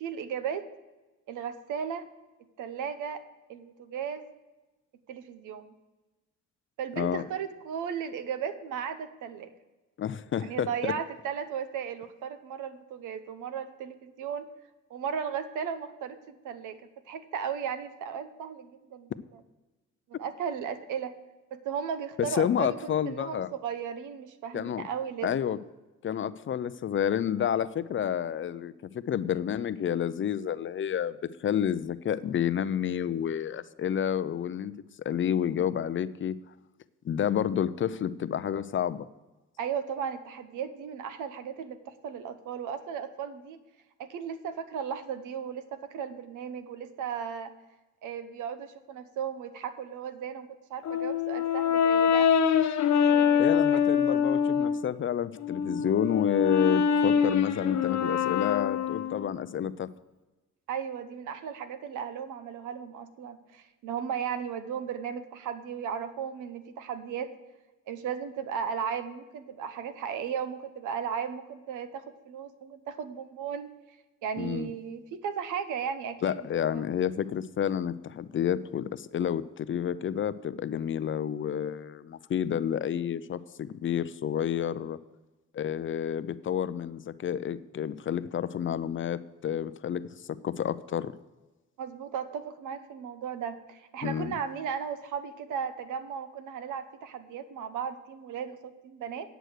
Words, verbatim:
دي الإجابات: الغسالة، التلاجة، البوتاجاز، التلفزيون. فالبنت اه. اختارت كل الإجابات ما عدا التلاجة. يعني ضيعت الثلاث وسائل واختارت مرة البوتاجاز ومرة التلفزيون ومرة الغسالة وما اختارتش التلاجة. فضحكت قوي، يعني السؤال سهل جدا جدا، من أسهل الأسئلة. بس هما بس بيختاروا هم أطفال يكونوا أطفال سنهم بقى. صغيرين مش فاهمين كانوا قوي لسه. أيوة، كانوا أطفال لسه صغيرين. ده على فكرة كفكرة برنامج هي لذيذة، اللي هي بتخلي الذكاء بينمي، وأسئلة واللي أنت تسأليه ويجاوب عليكي. ده برضو الطفل بتبقى حاجة صعبة. ايوه طبعا، التحديات دي من احلى الحاجات اللي بتحصل للاطفال. واصلا الاطفال دي اكيد لسه فاكره اللحظه دي ولسه فاكره البرنامج ولسه آه، بيقعدوا يشوفوا نفسهم ويضحكوا، اللي هو ازاي انا ما كنتش عارفه اجاوب سؤال سهل زي ده. هي لما تكبر بقى وتشوف نفسها فعلا في التلفزيون وتفكر مثلا تاني في الأسئلة، تقول طبعا أسئلة تافهة. ايوه، دي من احلى الحاجات اللي اهلهم عملوها لهم اصلا، ان هم يعني يودوهم برنامج تحدي ويعرفوهم ان في تحديات مش لازم تبقى العاب، ممكن تبقى حاجات حقيقيه وممكن تبقى العاب، ممكن ت- تاخد فلوس، ممكن تاخد بونبون، يعني مم. في كذا حاجه يعني لا اكيد. يعني هي فكرة فعلا التحديات والأسئلة والتريفة كده بتبقى جميلة ومفيدة لأي شخص كبير صغير. آه، بتطور من ذكائك، بتخليك تعرف معلومات، آه، بتخليك تثقفي أكتر. مظبوط، اتفق معاك في الموضوع ده. احنا كنا مم. عاملين انا واصحابي كده تجمع وكنا هنلعب فيه تحديات مع بعض، تيم ولاد قصاد تيم بنات.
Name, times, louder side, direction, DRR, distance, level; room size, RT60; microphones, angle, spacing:
voice 1, 0.0-0.7 1.3-2.1 2.6-3.2 3.5-4.3 5.1-5.7 6.8-9.5 10.4-14.5 14.9-16.8 17.1-19.1 20.1-21.2 21.5-25.3 39.6-43.6 44.0-47.5 48.0-52.3 53.1-54.0 60.7-67.3 67.9-73.7 74.2-76.8 91.8-99.3, right 7 dB, 80° right, 12 dB, 0.9 m, -36 dB
voice 2, 10.0-10.9 22.2-23.5 24.5-24.8 25.2-25.6 26.0-31.2 31.4-34.7 35.0-36.3 37.0-39.1 53.4-59.9 74.4-74.7 76.2-85.0 85.5-90.0 90.3-91.1 94.0-94.3, left 9 dB, 40° left, 15 dB, 0.5 m, -30 dB
Brass instrument, 50.8-54.8 55.4-59.4, left 7 dB, 65° left, 1.1 m, -25 dB
9.0 x 8.1 x 6.4 m, 1.1 s
cardioid pair, 90°, 30 cm